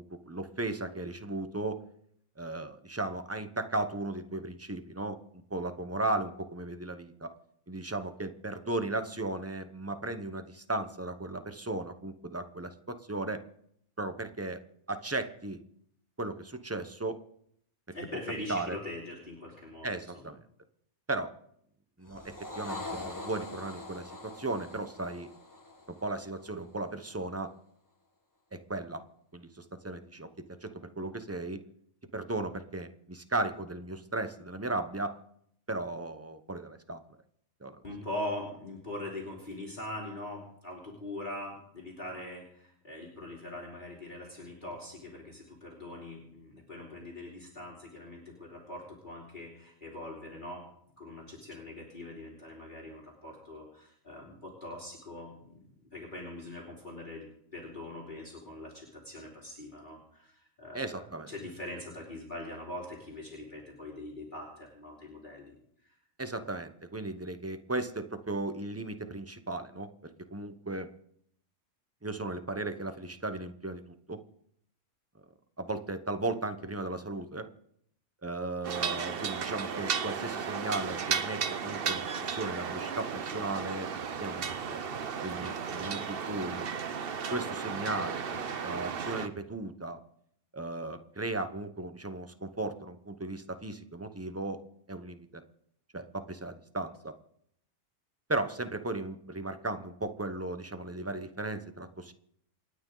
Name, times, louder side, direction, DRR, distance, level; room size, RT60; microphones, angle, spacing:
voice 1, 0.0-1.8 2.4-5.2 5.5-7.3 7.7-13.4 14.0-14.6 14.9-15.6 16.2-17.2 18.5-18.8 19.8-20.4 21.1-21.3 22.0-25.3 26.0-27.5 28.7-29.0 29.3-30.3 30.6-30.7 31.0-31.6 32.1-35.1 35.7-37.0 37.6-37.8 60.7-61.3 66.2-70.9 72.0-73.8 74.1-74.2 75.6-77.5 78.2-83.9 84.2-84.8 85.2-86.7 87.3-90.0 90.5-94.6 94.9-95.4 95.9-97.1 98.3-102.1, right 2 dB, 15° right, 9 dB, 0.6 m, -36 dB
voice 2, 17.9-19.9 20.1-20.2 37.8-50.6 51.0-55.7 55.9-57.2 57.5-65.6 65.8-65.9 66.4-66.5, left 1 dB, 30° left, -4 dB, 3.3 m, -42 dB
sound 1, 22.1-26.7, left 2 dB, 15° left, 1.3 m, -43 dB
sound 2, 78.6-89.3, right 6 dB, 45° right, 0.9 m, -34 dB
28.5 x 9.6 x 3.9 m, 0.70 s
omnidirectional pair, 1.6 m